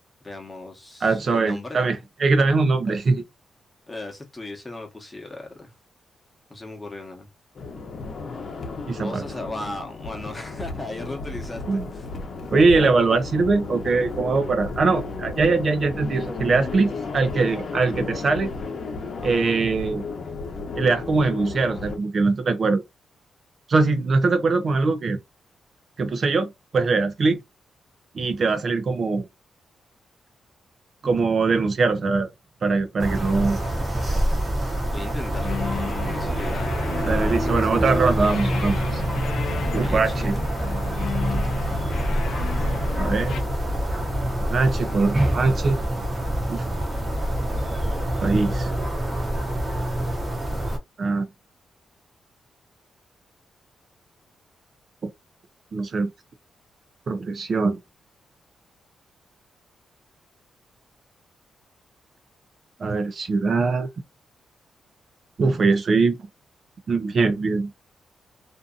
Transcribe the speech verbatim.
Ah, Veamos el sorry. nombre. También, es que también es un nombre. Eh, ese es tuyo, ese no lo puse yo, la verdad. No se me ocurrió nada. Y Rosa, zapato. wow, bueno, ahí lo utilizaste. Oye, ¿y el evaluar sirve? ¿O qué? ¿Cómo hago para...? Ah, no, ya, ya, ya, ya entendí eso. Si le das clic al que, al que te sale, eh, le das como denunciar, o sea, como que no estás de acuerdo. O sea, si no estás de acuerdo con algo que, que puse yo, pues le das clic y te va a salir como, como denunciar, o sea, para, para que no... Voy a intentarlo, no, no, no sirve. Dale, listo. Bueno, otra ronda, vamos entonces. Grupo H. A ver. H, color H. País. Ah, no sé. Profesión. A ver, ciudad. Uf, ya estoy bien, bien.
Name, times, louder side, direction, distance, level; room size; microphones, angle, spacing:
voice 1, 0.2-2.0 2.4-2.5 2.9-3.0 3.9-5.7 6.5-7.3 9.0-12.1 34.9-36.7 37.0-38.0 39.8-40.3 44.6-45.6, left 2 dB, 15° left, 0.9 m, -37 dB
voice 2, 1.0-3.2 8.9-9.2 11.7-11.8 12.5-18.5 19.2-20.0 20.8-22.8 23.7-25.2 26.0-27.4 28.1-29.3 31.0-32.3 32.6-33.6 37.1-39.0 39.7-40.3 43.0-43.3 44.5-45.8 46.5-46.7 48.2-48.7 51.0-51.2 55.7-56.1 57.1-57.8 62.8-63.9 65.4-66.2 66.9-67.7, right 3 dB, 45° right, 0.5 m, -22 dB
sound 1, 7.5-22.0, left 4 dB, 50° left, 0.8 m, -33 dB
sound 2, 33.0-50.8, right 1 dB, 20° right, 0.8 m, -26 dB
sound 3, 35.3-43.4, left 6 dB, 80° left, 0.4 m, -33 dB
2.6 x 2.5 x 2.4 m
cardioid pair, 110°, 0 cm